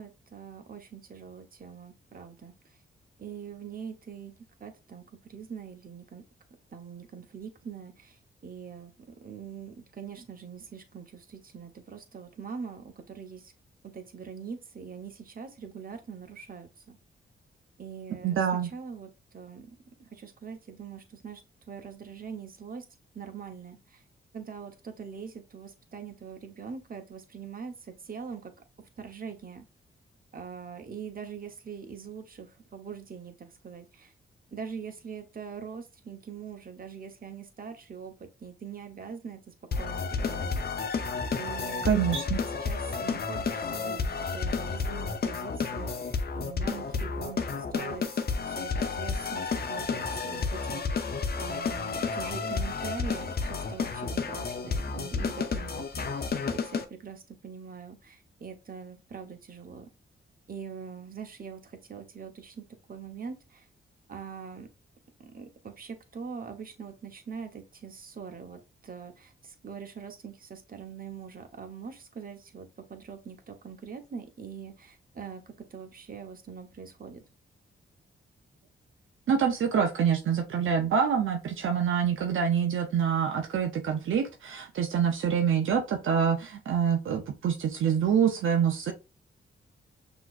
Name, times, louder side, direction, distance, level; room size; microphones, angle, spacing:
voice 1, 0.0-2.5 3.2-4.3 4.6-5.0 5.3-6.2 6.7-8.9 9.2-13.5 13.8-17.0 17.8-19.7 20.0-21.4 21.7-22.8 23.1-24.0 24.3-28.5 29.0-29.6 30.3-34.1 34.5-40.7 41.4-42.0 42.4-59.9 60.5-63.7 64.1-64.7 65.2-75.4 75.7-77.2, right 6 dB, 45° right, 1.0 m, -43 dB
voice 2, 18.2-18.7 41.8-42.4 79.3-88.9, right 7 dB, 75° right, 0.7 m, -26 dB
sound 1, 39.7-56.8, left 4 dB, 50° left, 0.8 m, -31 dB
5.9 x 3.0 x 2.5 m
cardioid pair, 75°, 21 cm